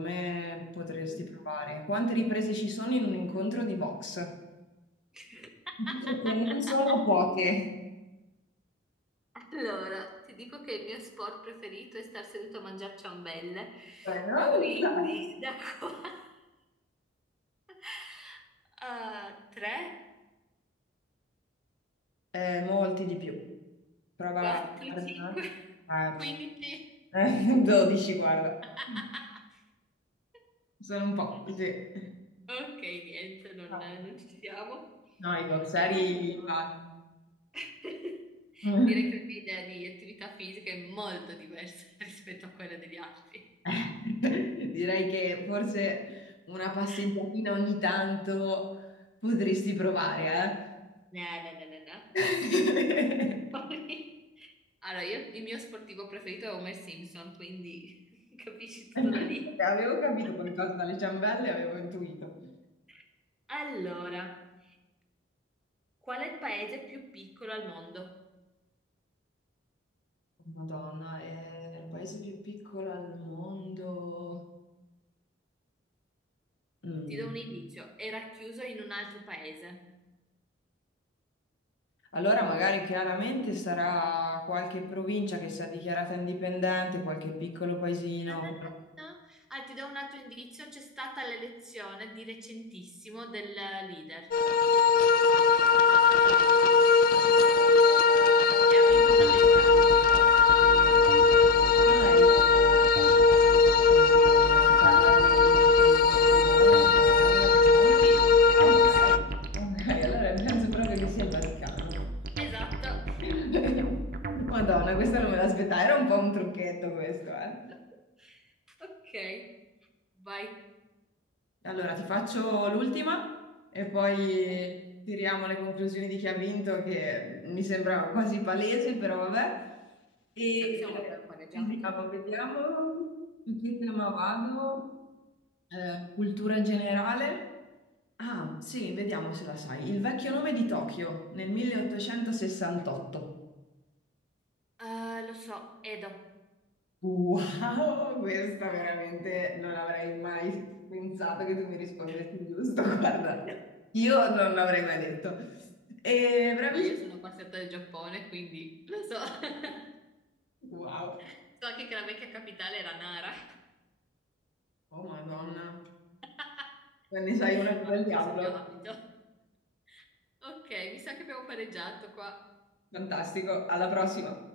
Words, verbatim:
me potresti provare. Quante riprese ci sono in un incontro di box? Non sono poche. Allora, ti dico che il mio sport preferito è star seduto a mangiare ciambelle. Bueno, quindi da qua a tre, eh, molti di più. Prova quattro, cinque, a... quindici. dodici, guarda. Sono un po', sì. Ok, niente, non, non ci siamo. No, i boxeri va. Direi che la mia idea di attività fisica è molto diversa rispetto a quella degli altri. Direi che forse una passeggiatina ogni tanto potresti provare, eh? No, no, no, no, no. Allora, io il mio sportivo preferito è Homer Simpson, quindi capisci tutto da lì. Avevo capito qualcosa dalle ciambelle, avevo intuito. Allora, qual è il paese più piccolo al mondo? Madonna, è il paese più piccolo al mondo. Ti do un indizio, è racchiuso in un altro paese. Allora magari chiaramente sarà qualche provincia che si è dichiarata indipendente, qualche piccolo paesino. No, no. Ah, ti do un altro indizio, c'è stata l'elezione di recentissimo del leader. Madonna, questa non me l'aspettavo, era un po' un trucchetto questo, eh. Ok, vai. Allora, ti faccio l'ultima e poi tiriamo le conclusioni di chi ha vinto, che mi sembra quasi palese, però vabbè. E siamo vediamo in che tema vado. Eh, cultura generale. Ah, sì, vediamo se la sai. Il vecchio nome di Tokyo nel milleottocentosessantotto. Uh, lo so, Edo. Wow, questa veramente non avrei mai pensato che tu mi rispondessi giusto, guarda, io non l'avrei mai detto. E bravissimo. Io sono passata dal Giappone, quindi lo so. Wow. So anche che la vecchia capitale era Nara. Oh madonna. Ne sai una del diavolo. Ok, mi sa che abbiamo pareggiato qua. Fantastico, alla prossima.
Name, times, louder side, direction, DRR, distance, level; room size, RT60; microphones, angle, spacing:
voice 1, 0.0-1.1 1.5-4.3 5.9-7.8 14.0-15.1 22.3-23.4 24.2-24.6 24.9-25.3 25.9-26.2 27.1-28.5 28.9-29.0 30.8-32.1 33.7-33.9 35.2-36.9 38.6-38.9 43.6-48.7 49.2-50.6 52.1-53.4 58.9-59.3 59.6-62.3 70.5-74.4 76.8-77.3 82.1-88.5 101.8-102.3 103.9-108.1 108.6-109.2 109.6-112.0 113.2-114.0 114.3-117.7 121.6-123.3 123.7-124.8 125.1-129.6 130.4-131.1 131.5-133.1 133.5-134.8 135.7-137.4 138.2-143.3 147.0-150.6 150.9-153.4 153.9-155.5 156.0-156.9 160.7-161.2 164.9-165.8 167.1-168.5 172.9-174.3, left 2 dB, 75° left, 4 dB, 1.2 m, -30 dB
voice 2, 5.1-5.5 5.9-7.0 9.3-16.4 17.7-18.5 18.8-20.0 24.4-25.7 26.2-26.9 28.6-29.6 30.3-30.5 32.5-34.9 35.9-36.7 37.5-38.3 38.5-43.5 46.9-47.1 51.1-52.1 52.5-52.6 53.5-54.5 54.8-59.4 62.9-63.0 63.5-64.8 66.0-68.1 77.1-79.9 88.3-94.3 98.7-100.0 108.0-109.2 112.4-113.2 117.7-118.5 118.8-119.5 120.2-120.6 124.5-124.6 130.6-132.0 144.8-146.2 152.1-152.2 153.5-153.6 156.7-159.9 161.2-163.6 166.4-166.8 167.5-168.0 168.3-169.1 169.9-170.1 170.4-172.4, equal, 5° right, 3 dB, 0.9 m, -42 dB
sound 1, 94.3-109.2, left 4 dB, 50° left, 0.4 m, -20 dB
LD Acid, 98.9-115.2, right 2 dB, 50° right, 0.6 m, -34 dB
10.5 x 4.3 x 6.0 m, 1.1 s
head